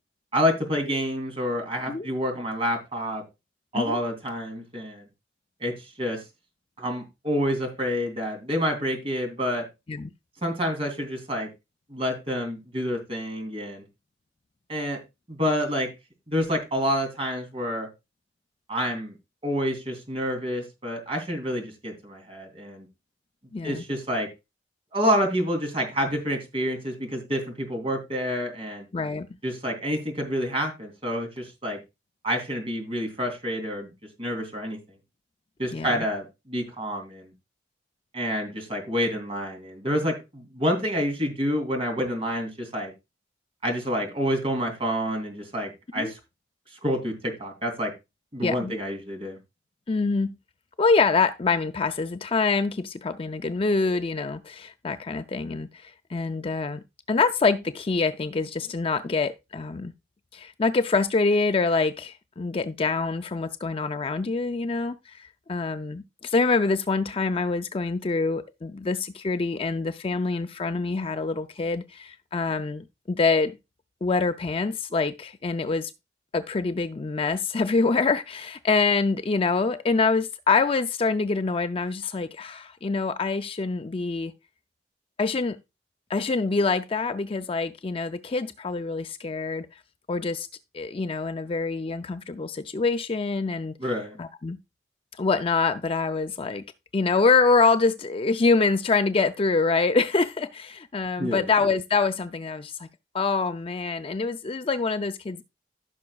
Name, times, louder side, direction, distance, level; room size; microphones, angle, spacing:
voice 1, 0.3-3.2 3.7-5.0 5.6-6.2 6.8-9.6 10.4-11.5 11.9-13.8 14.7-15.0 15.3-15.9 16.3-17.9 18.7-19.1 19.4-22.9 23.6-24.3 24.9-28.9 29.4-31.8 32.2-33.9 34.2-34.8 35.6-37.3 38.1-42.9 43.6-46.2 46.8-47.9 48.3-49.4 93.8-94.2 101.2-101.5, equal, 35° right, 3.1 m, -28 dB
voice 2, 23.5-23.8 28.9-29.3 35.7-36.0 46.0-46.1 48.4-48.7 49.9-50.4 50.8-59.9 60.3-73.5 74.0-75.9 76.3-84.3 85.2-85.6 86.1-89.7 90.1-90.5 90.7-93.7 94.2-94.6 95.2-96.6 96.9-102.9 103.1-105.4, left 4 dB, 30° left, 0.4 m, -25 dB
15.0 x 6.1 x 2.3 m
head